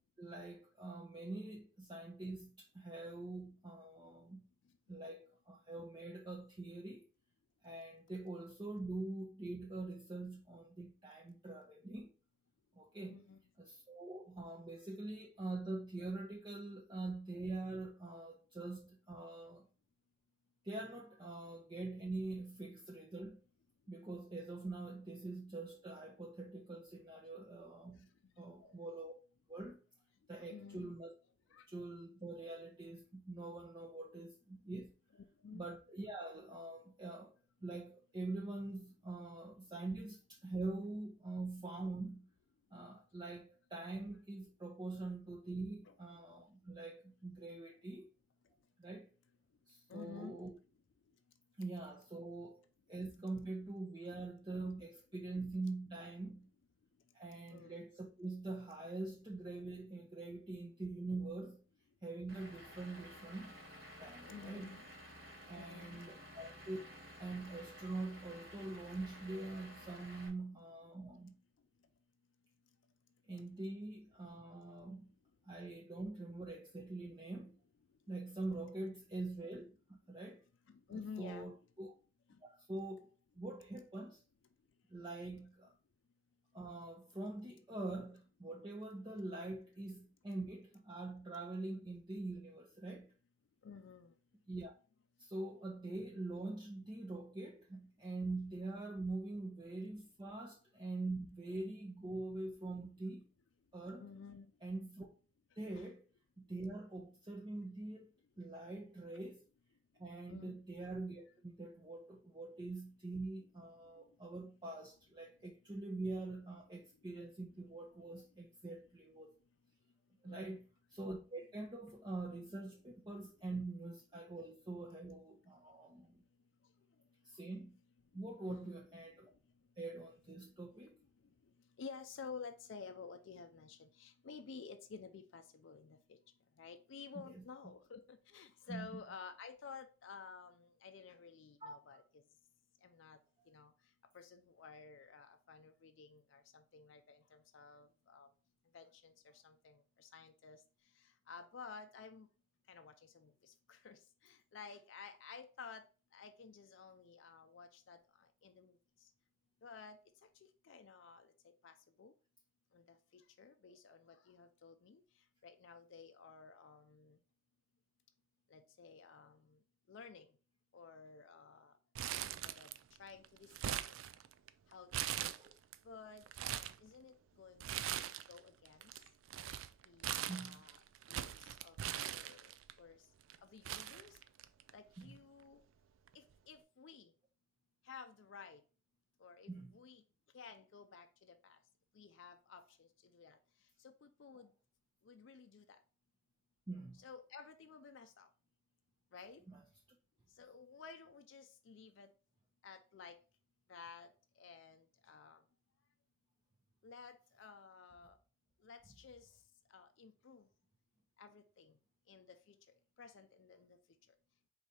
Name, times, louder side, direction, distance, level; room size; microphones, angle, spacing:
voice 1, 0.2-4.5 4.9-7.0 7.6-12.1 12.8-13.2 13.6-19.7 20.6-23.4 23.9-28.1 28.4-29.1 29.5-29.8 30.3-31.1 31.7-34.9 35.5-37.3 37.6-42.3 42.7-48.1 48.8-49.1 49.7-50.5 51.6-52.6 52.9-56.5 57.1-61.6 62.0-63.6 64.0-64.8 65.4-66.8 67.2-71.4 73.3-75.1 75.4-77.6 78.1-80.4 80.9-81.9 82.4-84.2 84.9-85.7 86.5-93.1 94.5-94.7 95.2-103.2 103.7-104.1 104.6-105.1 105.5-106.1 106.4-108.1 108.4-109.5 110.0-119.3 120.2-120.7 120.9-126.2 127.2-127.8 128.1-129.3 129.8-131.0 137.3-137.4 138.7-138.9 141.6-141.7 175.4-175.5 178.0-178.1 180.2-180.6 185.0-185.1 189.5-189.8 196.7-197.0 199.5-199.6, right 2 dB, 20° right, 0.5 m, -44 dB
voice 2, 13.1-13.4 28.6-28.8 30.5-30.9 31.5-31.7 35.1-35.7 49.9-50.4 57.5-57.8 63.0-63.2 64.2-64.8 65.5-66.0 78.6-78.7 80.7-81.5 82.3-82.4 93.6-94.1 104.0-104.5 105.7-105.9 110.3-110.6 120.3-120.6 128.4-128.8 131.8-136.2 136.6-142.2 142.8-143.2 143.5-143.7 144.1-148.3 148.7-149.1 149.4-150.6 151.3-152.3 152.7-155.8 156.1-158.0 158.4-158.7 159.6-160.0 160.4-161.3 161.6-162.1 162.7-162.8 163.1-165.0 165.4-167.2 168.5-169.6 169.9-170.3 170.7-171.7 172.3-172.7 173.0-173.9 174.7-175.4 175.9-178.9 179.9-180.8 181.1-182.5 182.8-183.0 183.4-184.2 184.7-185.6 186.1-187.1 187.9-188.6 189.2-190.0 190.3-191.1 191.4-191.6 191.9-192.9 193.1-193.4 194.0-194.5 195.1-195.6 197.0-198.3 199.1-199.4 200.4-202.1 202.6-203.2 203.7-204.1 204.4-205.4 206.8-208.1 208.6-209.3 209.7-210.4 211.2-211.7 212.1-212.5 213.0-213.8, left 5 dB, 65° left, 0.4 m, -53 dB
Vehicle / Engine, 62.3-70.3, equal, 50° right, 1.1 m, -54 dB
Crumpling crinkling, 171.9-173.0 173.2-174.5 174.9-175.7 176.2-176.8 177.6-178.4 178.6-182.7 183.3-183.4 183.6-184.7 185.0-185.1 186.1-186.3, right 11 dB, 75° right, 0.3 m, -41 dB
4.8 x 2.7 x 4.0 m
head